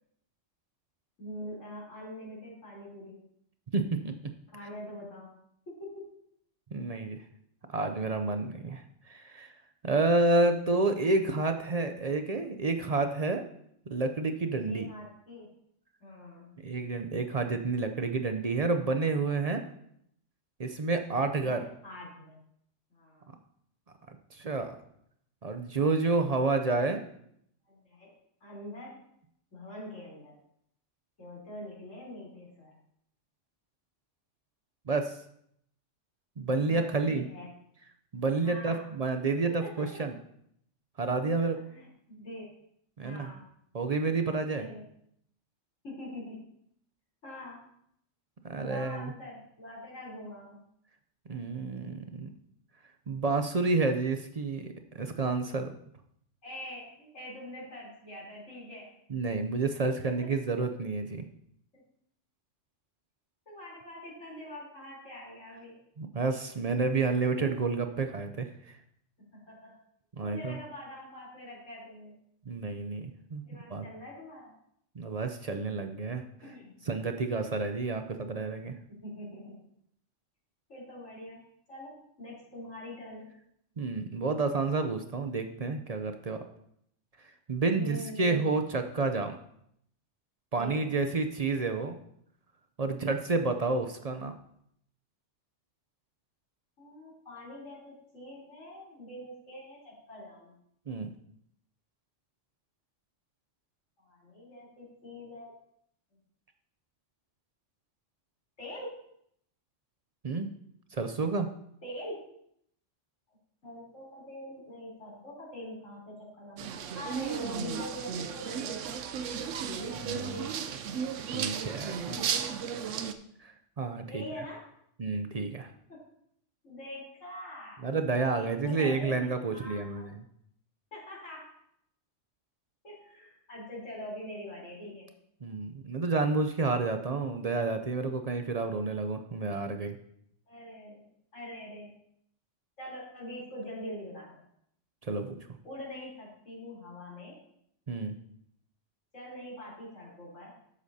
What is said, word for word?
Unlimited पानी पूरी। खाना है तो बताओ। नहीं, आज मेरा मन नहीं है। अ, तो एक हाथ है, एक है, एक हाथ है, लकड़ी की डंडी। एक हाथ की। हाँ। एक एक हाथ जितनी लकड़ी की डंडी है और बने हुए हैं इसमें आठ घर। इसमें आठ घर। हाँ। अच्छा। और जो जो हवा जाए। जाए अंदर, भवन के अंदर, त्यों त्यों निकले मीठे स्वर। बस, बन लिया खली। यही है। बन लिया टफ, हाँ। दे दिया टफ क्वेश्चन। हरा दिया मेरे को। जी। है ना। हाँ। हो गई मेरी पराजय। चलो। हाँ। बताओ अरे। आंसर, बातें ना घुमाओ। हम्म, बांसुरी है जी इसकी, इसका आंसर। ए, ए तुमने सर्च किया था, ठीक है। नहीं, मुझे सर्च करने की जरूरत नहीं है जी। तुम्हारे पास इतना दिमाग कहाँ से आ गया अभी? बस, मैंने भी अनलिमिटेड गोलगप्पे खाए थे। वही मुझे तो। लगा बादाम पास में रखा है तुमने। नहीं नहीं। दिमाग बात, चल रहा है तुम्हारा। बस चलने लग गया है। संगति का असर है जी, आपके साथ रह रहे। फिर तो बढ़िया। चलो, नेक्स्ट तुम्हारी टर्न है। हम्म बहुत आसान सा पूछता हूँ, देखते हैं क्या करते हो आप। बिन हम्म जिसके देखते हो हैं। चक्का जाम, पानी हम्म जैसी चीज है वो, और झट से बताओ उसका नाम। हाँ, पानी जैसी चीज है, बिन उसके है चक्का जाम। हम्म पानी जैसी चीज है। तेल। हम्म सरसों का। तेल। सरसों का तेल नहीं, सरसों का तेल कहाँ से चक्का जाम। अरे यार, ठीक है। हाँ यही ठीक है है। ना। हम्म ठीक है। देखा। अरे दया आ गई थी, इसलिए एक लाइन का पूछ लिया मैंने। अच्छा चलो, अभी मेरी बारी है, ठीक है। हम्म मैं तो जानबूझ के हार जाता हूँ, दया आ जाती है मेरे को कहीं, फिर आप रोने लगो मैं हार गई। अरे अरे अरे अरे। चलो अभी इसको जल्दी जल्दी बता दो। चलो पूछो। उड़ नहीं सकती हूँ हवा में, हम्म चल नहीं पाती सड़कों पर,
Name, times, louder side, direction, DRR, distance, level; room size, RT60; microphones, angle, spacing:
voice 1, 1.2-3.2 4.5-5.3 5.7-6.1 14.7-15.5 16.0-16.5 21.4-22.4 22.9-23.3 27.7-28.1 28.4-29.0 29.5-30.3 31.2-32.7 36.7-37.5 38.4-38.9 39.5-40.0 41.7-42.5 43.0-43.4 44.6-44.8 45.8-46.4 47.2-47.6 48.5-50.6 55.4-55.7 56.4-58.9 60.2-60.3 61.7-61.8 63.5-65.8 67.3-67.6 69.2-69.7 70.2-72.2 73.4-74.5 76.4-76.8 78.9-79.6 80.7-81.4 81.7-83.3 87.7-88.5 90.6-90.8 96.8-100.6 104.0-105.5 108.6-108.9 111.8-112.2 113.6-116.7 116.9-118.9 119.6-120.5 122.0-122.4 124.1-124.6 125.9-126.0 126.6-127.9 128.3-130.1 130.9-131.4 132.8-135.1 140.5-141.0 141.3-141.9 142.8-144.4 145.6-147.4 149.1-150.5, left 1 dB, 85° left, -8 dB, 4.0 m, -44 dB
voice 2, 3.7-4.1 6.7-7.2 7.7-9.5 9.8-13.4 13.9-14.9 16.6-19.6 20.6-21.6 24.3-24.7 25.4-27.0 34.9-35.2 36.4-37.3 38.1-40.1 41.0-41.6 43.0-43.3 43.7-44.7 48.5-49.1 51.3-52.3 53.1-55.7 59.1-61.3 66.0-68.5 70.2-70.6 72.5-73.4 73.7-73.8 75.0-76.2 76.9-78.8 83.8-86.4 87.5-89.4 90.5-92.0 92.8-94.3 100.9-101.1 110.2-110.5 110.9-111.5 120.0-120.5 121.3-122.2 123.4-124.2 125.0-125.7 127.8-130.1 135.4-140.0 145.0-145.4 147.9-148.1, right 3 dB, 45° right, 6 dB, 0.5 m, -30 dB
sound 1, 116.6-123.1, right 8 dB, 80° right, 1.0 m, -35 dB
12.0 x 8.2 x 2.8 m, 0.71 s
omnidirectional pair, 1.3 m